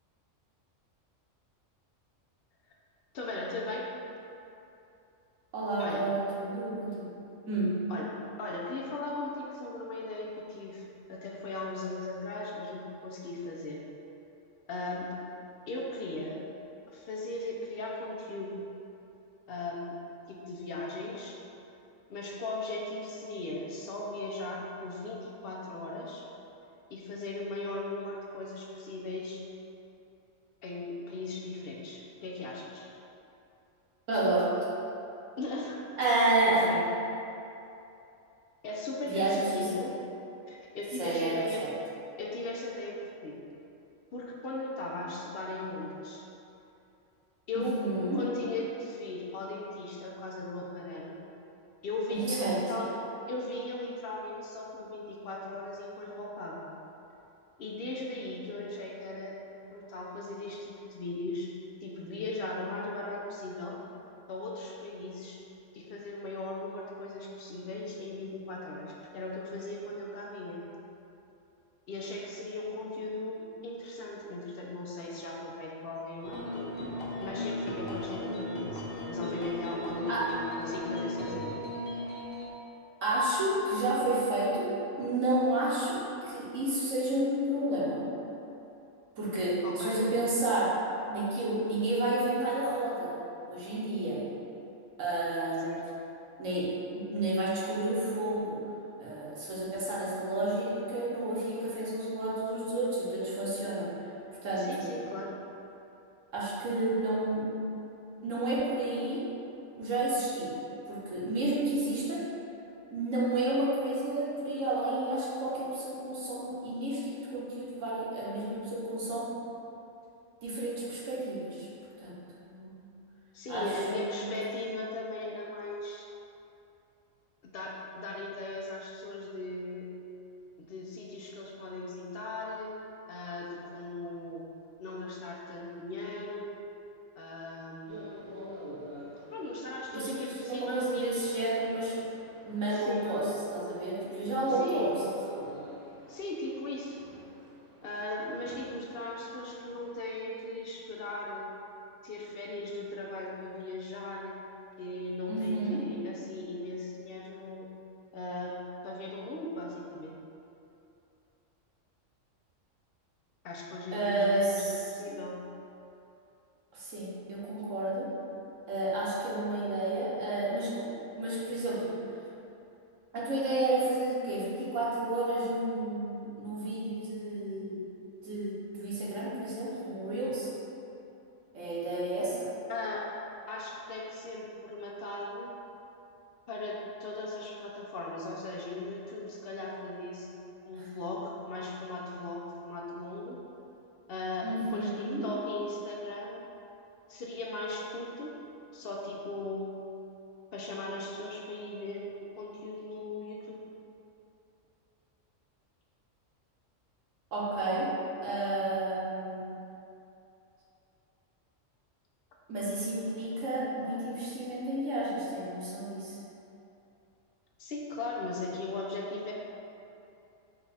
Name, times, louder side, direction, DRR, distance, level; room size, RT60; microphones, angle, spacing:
voice 1, 3.1-3.9 5.8-6.1 7.9-8.1 8.4-13.9 14.7-15.1 15.7-16.4 16.9-18.6 19.5-20.0 20.3-21.4 22.1-26.3 26.9-29.4 30.6-32.9 35.4-35.8 36.5-36.9 38.6-39.9 40.5-41.7 42.2-43.4 44.1-46.2 47.5-47.8 48.1-51.2 51.8-53.0 53.3-56.7 57.6-59.4 59.6-61.5 61.8-63.8 64.3-65.4 65.7-70.6 71.9-76.4 77.2-81.6 89.6-90.0 95.6-95.8 104.5-105.4 123.3-126.1 127.4-129.9 130.6-132.7 133.1-134.5 134.8-136.6 137.2-138.0 139.3-141.4 142.8-143.1 144.6-144.9 146.1-147.0 147.8-151.6 152.0-154.4 154.8-157.7 158.1-160.2 163.4-165.4 182.7-183.1 183.5-185.6 186.5-190.3 190.7-193.4 194.1-196.5 197.1-198.4 198.7-199.8 200.5-203.6 217.6-219.3, left 2 dB, 60° left, -2 dB, 0.6 m, -38 dB
voice 2, 5.5-7.1 7.4-7.7 34.1-34.4 36.0-36.6 39.0-39.6 41.0-41.7 47.5-48.2 52.1-52.6 80.1-80.2 83.0-86.0 86.2-88.0 89.2-90.7 91.1-93.2 93.5-94.2 95.0-95.8 96.4-96.7 96.9-98.6 99.0-104.0 104.4-105.0 106.3-107.4 108.2-109.2 109.8-110.5 110.9-112.2 112.9-119.3 120.4-121.7 122.0-122.2 122.4-122.9 123.5-123.6 123.9-124.2 139.9-142.0 142.5-143.2 143.5-144.9 155.3-155.8 163.9-165.2 166.7-168.1 168.7-171.9 173.1-177.8 178.2-180.5 181.5-182.5 190.8-190.9 194.4-195.3 207.3-207.9 208.2-209.5 212.5-216.2, right 2 dB, 70° right, -7 dB, 1.3 m, -31 dB
sound 1, 76.2-82.5, left 1 dB, 90° left, 1.1 m, -36 dB
sound 2, 137.9-149.9, equal, 55° right, 0.8 m, -46 dB
5.2 x 2.3 x 4.0 m, 2.8 s
omnidirectional pair, 1.4 m